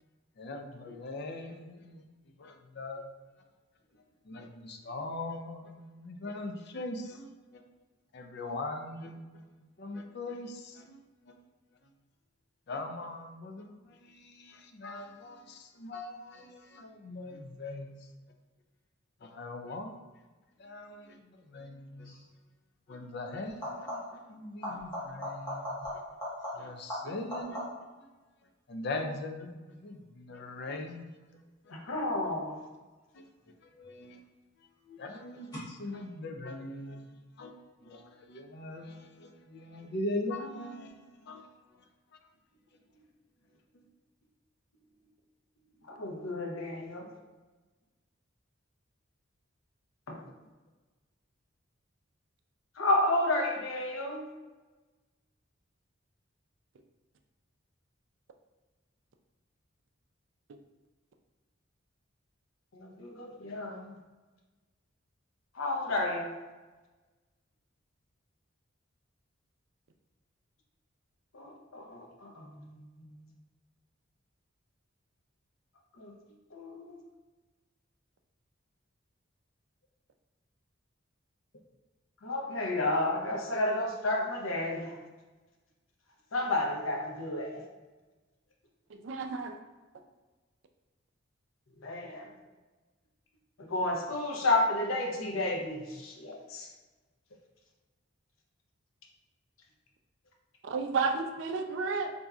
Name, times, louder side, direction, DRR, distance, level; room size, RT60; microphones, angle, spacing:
voice 1, 0.4-3.1 4.2-7.6 8.1-11.0 11.2-11.3 12.7-18.1 19.2-20.0 20.6-22.2 22.9-25.9 26.5-27.7 28.0-28.1 28.7-31.1 31.6-31.7 33.1-34.2 34.6-41.9, left 2 dB, 55° left, 4 dB, 0.4 m, -41 dB
sound 1, 22.0-22.3 23.5-24.3 24.6-28.0 33.4-34.0 35.5-35.6, left 1 dB, 20° left, 1.3 m, -39 dB
voice 2, 31.7-32.6 45.9-47.1 50.1-50.2 52.8-54.2 62.7-63.9 65.5-66.3 71.3-73.1 76.0-76.1 76.5-77.0 82.2-84.9 86.3-87.6 91.8-92.3 93.6-96.7, left 2 dB, 90° left, 0 dB, 0.7 m, -31 dB
voice 3, 88.9-89.5 100.6-102.1, right 4 dB, 65° right, 6 dB, 0.3 m, -31 dB
4.2 x 2.5 x 2.3 m, 1.2 s
head